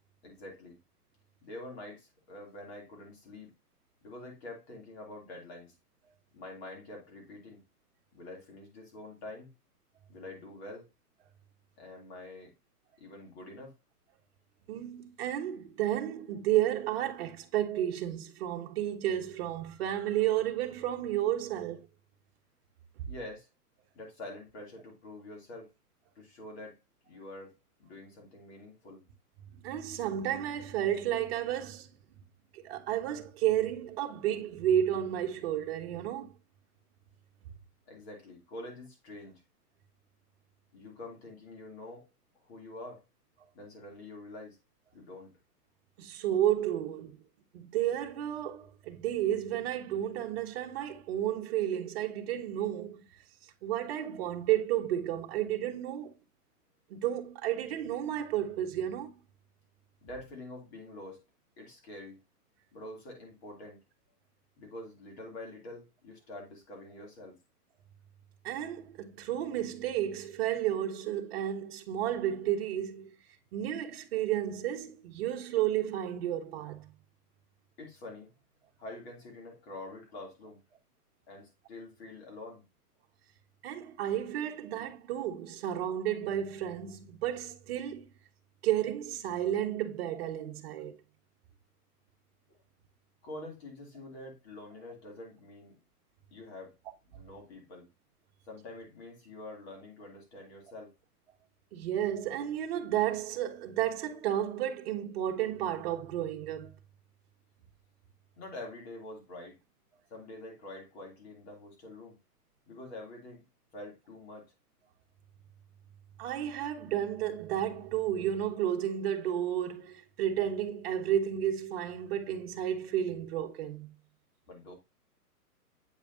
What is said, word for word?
Exactly. There were nights uh, when I couldn't sleep because I kept thinking about deadlines. My mind kept repeating, will I finish this on time? Will I do well? Am I even good enough? And then there are expectations from teachers, from family, or even from yourself. Yes, that silent pressure to prove yourself, to show that you are doing something meaningful. And sometimes I felt like I was I was carrying a big weight on my shoulder, you know. Exactly. College is strange. You come thinking you know who you are, then suddenly you realize you don't. So true. There were days when I don't understand my own feelings. I didn't know what I wanted to become. I didn't know though I didn't know my purpose, you know. That feeling of being lost, it's scary, but also important because little by little you start discovering yourself. And through mistakes, failures, and small victories, new experiences, you slowly find your path. It's funny how you can sit in a crowded classroom and still feel alone. And I felt that too, surrounded by friends, but still carrying silent battle inside. College teaches you that loneliness doesn't mean you have no people. Sometimes it means you are learning to understand yourself. Yes, and you know that's that's a tough but important part of growing up. Not every day was bright. Some days I cried quietly in the hostel room because everything felt too much. I have done the, that too, you know, closing the door, pretending everything is fine, but inside feeling broken. But though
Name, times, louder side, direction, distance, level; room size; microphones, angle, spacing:
voice 1, 0.2-0.8 1.4-3.5 4.0-5.7 6.3-7.6 8.1-9.5 10.1-10.9 11.8-12.5 13.0-13.7 23.1-23.5 23.9-25.7 26.1-26.8 27.1-29.0 37.9-39.4 40.7-42.0 42.3-43.0 43.5-44.6 44.9-45.3 60.0-61.2 61.6-62.2 62.7-63.8 64.6-67.4 77.8-78.3 78.8-80.6 81.3-82.6 92.5-92.6 93.2-95.8 96.3-96.7 97.0-97.9 98.5-100.9 108.4-109.6 110.1-112.2 112.7-113.4 113.7-114.5 124.5-124.7, left 2 dB, 40° left, 2.9 m, -46 dB
voice 2, 14.7-21.9 29.6-31.9 32.5-36.3 46.0-47.2 47.5-53.0 53.6-56.1 56.9-59.1 68.4-73.1 73.5-76.9 83.6-88.1 88.6-91.0 101.7-106.7 116.2-123.9, right 11 dB, 40° right, 1.2 m, -32 dB
8.4 x 5.0 x 2.7 m
hypercardioid pair, 145°, 47 cm